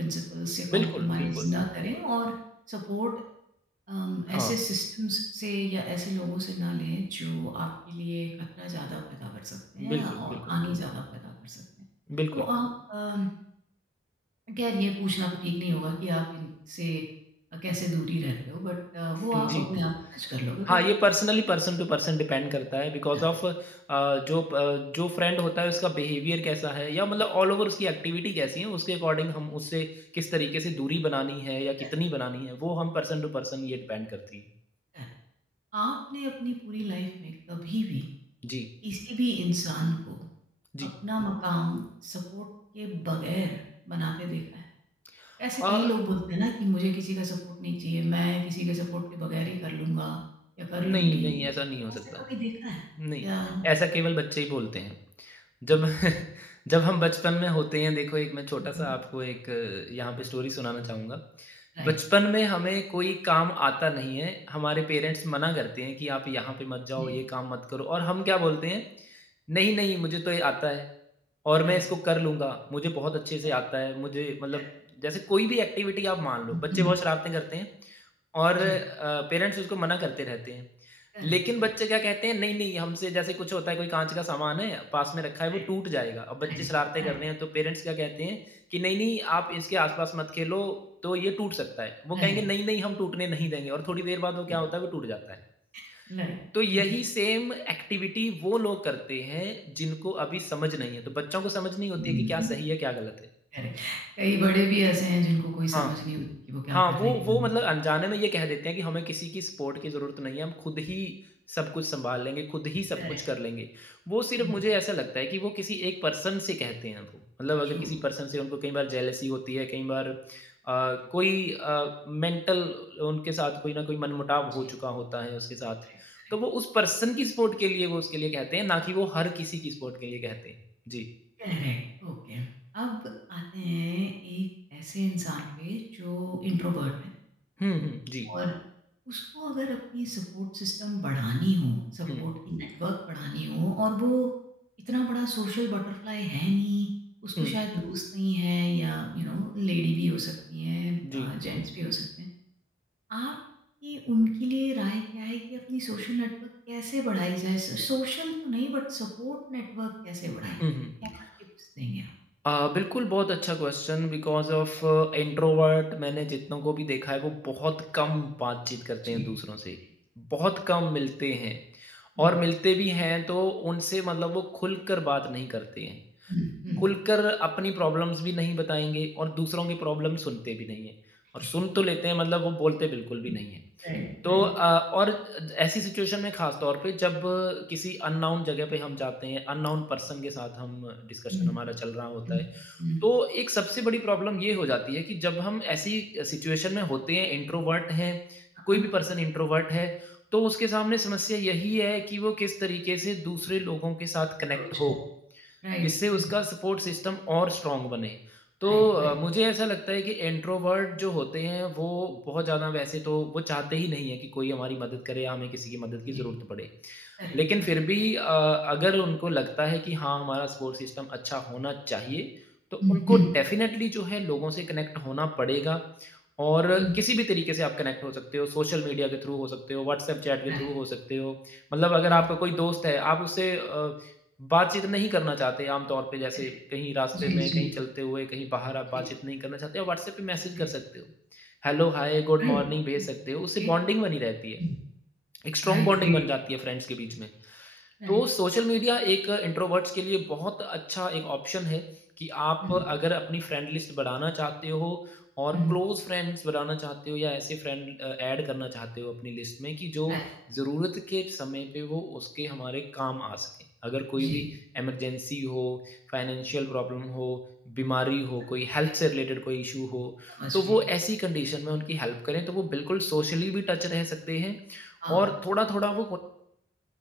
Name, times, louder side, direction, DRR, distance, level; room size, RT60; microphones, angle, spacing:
voice 1, 0.0-2.3 2.7-3.1 3.9-8.3 8.6-11.6 12.3-13.3 14.5-17.0 17.5-20.8 23.1-23.2 31.8-31.9 34.9-35.1 35.7-38.1 38.8-40.3 40.8-42.5 42.7-44.7 45.4-50.2 50.6-51.4 51.9-52.8 53.2-53.6 58.7-58.9 61.8-61.9 67.0-67.2 71.6-71.8 73.4-73.5 74.5-74.6 76.5-77.0 78.5-78.7 81.1-81.4 85.5-85.6 86.4-86.7 87.0-87.2 92.1-92.4 94.5-94.6 95.7-95.8 96.1-96.4 96.7-96.9 101.9-102.6 103.5-107.5 113.0-113.2 114.4-114.6 117.6-117.9 126.2-126.3 131.4-137.1 138.3-138.5 139.1-144.3 144.9-146.9 147.2-152.3 153.1-153.4 153.8-160.6 161.8-162.1 169.0-169.3 172.2-172.4 176.3-176.9 181.4-181.5 183.8-184.5 191.3-191.5 192.3-192.5 192.8-193.0 198.7-198.8 204.5-204.7 205.6-206.3 208.6-209.1 216.1-216.3 217.2-217.7 222.8-223.3 226.7-226.9 230.5-230.7 232.1-232.3 236.3-236.4 237.1-237.7 238.9-239.0 240.6-240.7 242.4-242.6 243.0-243.1 243.6-243.7 244.6-244.7 245.6-246.1 248.0-248.2 252.6-252.9 255.5-255.8 260.1-260.2 264.1-264.4 270.4-270.8 275.0-275.2, equal, 45° right, 1 dB, 2.3 m, -30 dB
voice 2, 0.7-1.5 4.3-4.5 9.7-10.4 12.1-12.4 19.3-19.7 20.6-34.4 38.4-38.7 40.7-41.0 45.1-45.4 45.6-45.9 50.8-52.2 53.0-53.3 53.6-70.9 71.4-74.6 75.0-78.0 78.3-90.8 91.0-95.4 95.9-96.1 96.5-103.1 105.7-106.0 106.7-111.1 111.5-117.1 117.4-130.5 130.9-131.0 137.6-138.3 142.1-142.3 147.4-147.6 151.0-151.3 160.6-161.0 162.4-169.8 170.2-176.3 176.8-180.9 181.3-183.9 184.2-192.7 193.0-205.0 205.4-205.5 205.8-222.3 222.7-234.1 234.4-241.0 241.3-244.6 245.4-251.9 252.2-260.1 260.5-263.5 263.8-264.4 264.7-267.4 267.7-276.2, left 1 dB, 10° left, 6 dB, 1.3 m, -29 dB
17.0 x 8.6 x 3.7 m, 0.70 s
head